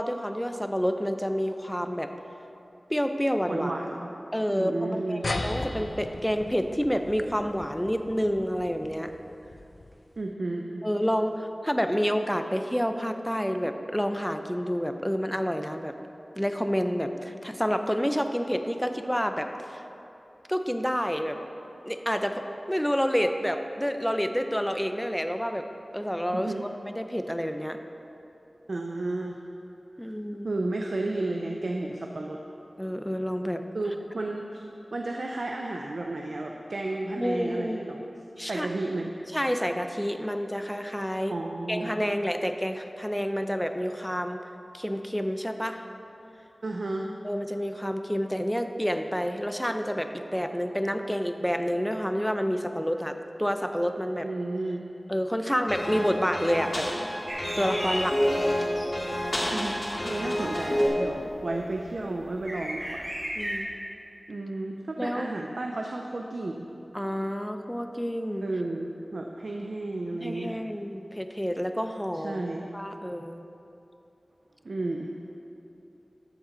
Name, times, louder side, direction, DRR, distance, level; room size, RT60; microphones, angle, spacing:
voice 1, 0.0-2.1 2.9-3.7 4.3-9.1 10.8-16.0 16.4-19.8 20.5-21.4 21.8-25.7 25.9-27.8 30.0-30.5 32.8-33.6 37.2-37.8 38.4-38.7 39.3-41.3 41.7-44.4 44.7-45.9 47.2-54.3 55.1-56.9 57.6-58.3 63.4-63.7 65.0-65.3 66.9-68.4 70.2-72.5 72.7-73.4, equal, 5° left, 7 dB, 0.6 m, -29 dB
voice 2, 3.5-4.1 4.5-5.2 10.2-10.8 26.3-26.7 28.7-29.4 30.0-30.1 30.4-32.4 33.7-34.6 34.9-38.0 38.3-39.1 41.3-42.0 46.6-47.1 54.2-54.9 59.5-63.0 64.3-66.7 68.4-70.6 72.2-72.7 74.6-75.1, right 2 dB, 75° right, 1 dB, 0.6 m, -32 dB
sound 1, 5.2-10.1, left 2 dB, 65° left, 0.5 m, -37 dB
sound 2, 55.7-60.9, equal, 50° left, 2.2 m, -29 dB
sound 3, 57.3-63.6, equal, 40° right, 1.8 m, -38 dB
12.5 x 7.0 x 3.9 m, 2.9 s
wide cardioid pair, 50°, 0 cm